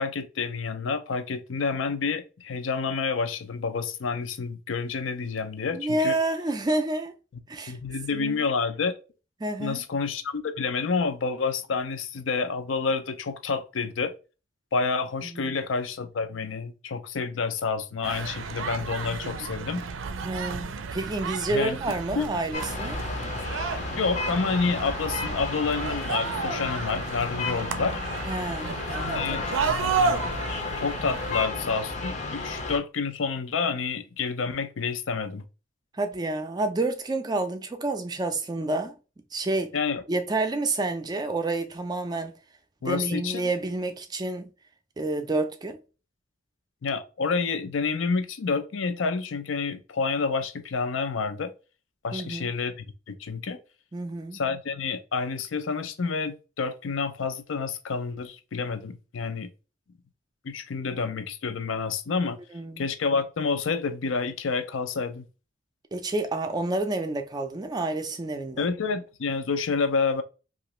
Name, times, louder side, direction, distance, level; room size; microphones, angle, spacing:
voice 1, 0.0-6.2 7.7-9.0 9.6-14.1 14.7-19.8 21.5-21.8 22.2-22.3 24.0-28.0 29.0-30.3 30.8-35.4 39.7-40.0 42.8-43.5 46.8-51.5 52.0-53.6 54.3-59.5 60.4-62.4 62.8-65.2 68.6-70.2, left 4 dB, 85° left, 0.5 m, -29 dB
voice 2, 5.7-7.1 7.5-7.8 8.1-8.5 9.4-9.8 15.2-15.6 20.2-23.0 28.3-29.4 35.9-39.0 39.3-39.7 40.1-42.3 42.9-44.5 45.0-45.8 52.1-52.5 53.9-54.4 62.5-62.9 65.9-68.7, right 2 dB, 20° right, 0.4 m, -29 dB
sound 1, 18.0-31.4, right 5 dB, 85° right, 0.4 m, -32 dB
sound 2, 22.5-32.8, left 3 dB, 40° left, 0.5 m, -33 dB
2.9 x 2.5 x 3.0 m
head